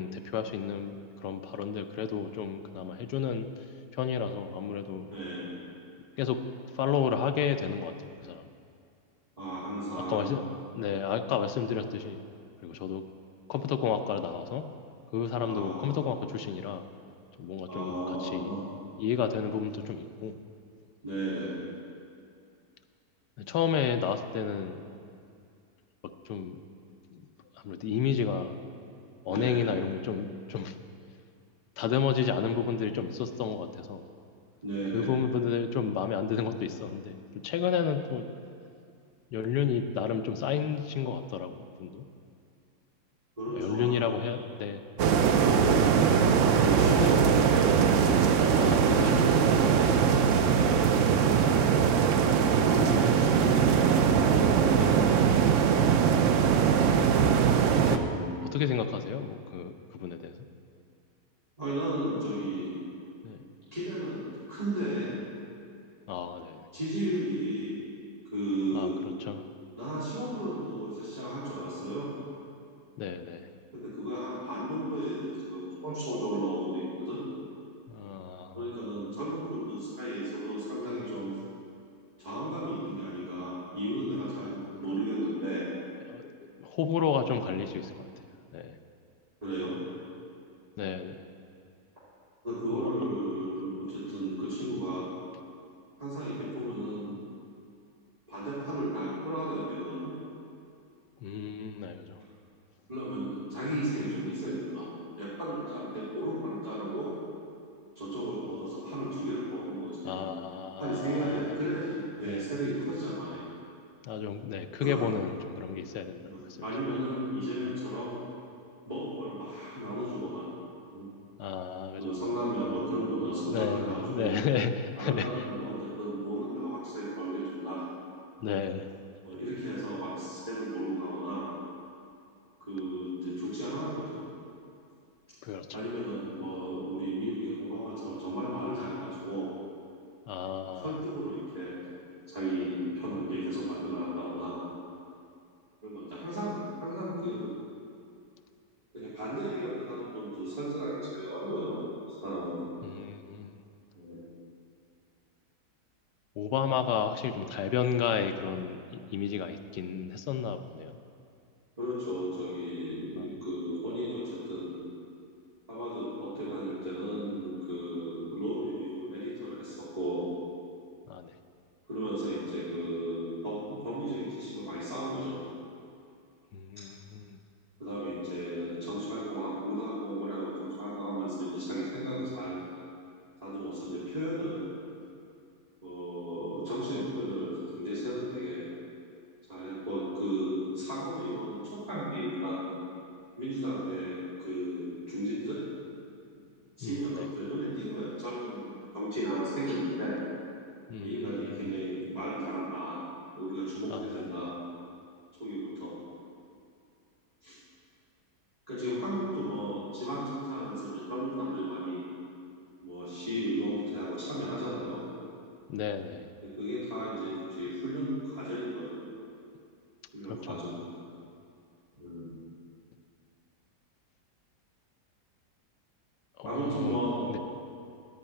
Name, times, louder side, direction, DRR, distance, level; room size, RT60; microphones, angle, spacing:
voice 1, 0.0-3.5 3.9-5.1 6.2-6.4 6.7-7.9 8.2-8.4 9.9-10.4 10.7-12.2 12.6-13.0 13.5-14.6 15.1-16.8 17.4-18.5 19.0-20.4 23.4-24.8 26.3-26.6 27.1-27.2 27.6-28.5 29.3-30.7 31.8-34.0 34.9-37.2 37.4-38.3 39.3-42.1 43.5-44.8 47.0-47.5 48.5-49.5 51.4-51.7 54.1-54.4 54.7-55.2 57.9-58.0 58.4-60.4 63.2-63.4 66.1-66.6 68.7-68.9 69.2-69.4 73.0-73.5 77.9-78.6 86.1-86.2 86.6-88.1 88.5-88.8 90.8-91.1 92.7-92.8 101.2-102.2 110.0-111.6 112.3-112.5 114.0-116.2 116.5-116.6 121.4-122.1 123.5-125.3 128.4-128.9 135.4-135.7 140.3-140.9 152.8-153.6 156.4-160.9 163.2-163.3 171.1-171.3 176.5-177.4 196.8-197.3 200.9-201.7 203.9-204.4 215.7-216.3 220.3-220.6 226.4-227.0 227.3-227.4, left 8 dB, 85° left, 9 dB, 1.2 m, -32 dB
voice 2, 5.1-5.4 9.4-10.3 15.4-16.0 17.7-18.6 21.0-21.5 29.3-29.6 34.6-35.1 43.4-44.1 45.3-47.6 48.5-50.8 52.2-53.8 57.6-58.3 61.6-62.8 63.7-65.2 66.7-67.7 68.3-69.0 69.8-72.1 73.7-77.2 78.5-81.3 82.2-85.6 87.2-87.4 89.4-89.7 92.4-95.0 96.0-97.2 98.3-100.1 102.9-107.1 107.9-110.2 110.8-113.4 114.8-115.2 116.6-118.2 118.8-120.4 120.9-121.1 122.0-124.4 125.0-127.8 128.5-128.6 129.2-131.5 132.6-134.3 135.7-139.4 140.8-141.7 142.3-144.6 145.8-147.5 148.9-151.8 152.1-152.6 153.9-154.2 161.8-164.7 165.7-170.2 171.9-175.4 177.8-182.6 183.4-184.7 185.8-188.6 189.5-192.6 193.4-195.6 196.8-200.1 201.0-203.0 203.3-204.5 205.4-205.9 207.4-207.5 208.7-212.0 212.8-215.0 216.4-219.0 220.1-220.8 222.0-222.3 226.4-227.4, equal, 20° right, -12 dB, 2.8 m, -34 dB
sound 1, 45.0-58.0, right 7 dB, 65° right, 0.8 m, -22 dB
12.0 x 5.5 x 8.4 m, 2.4 s
omnidirectional pair, 1.8 m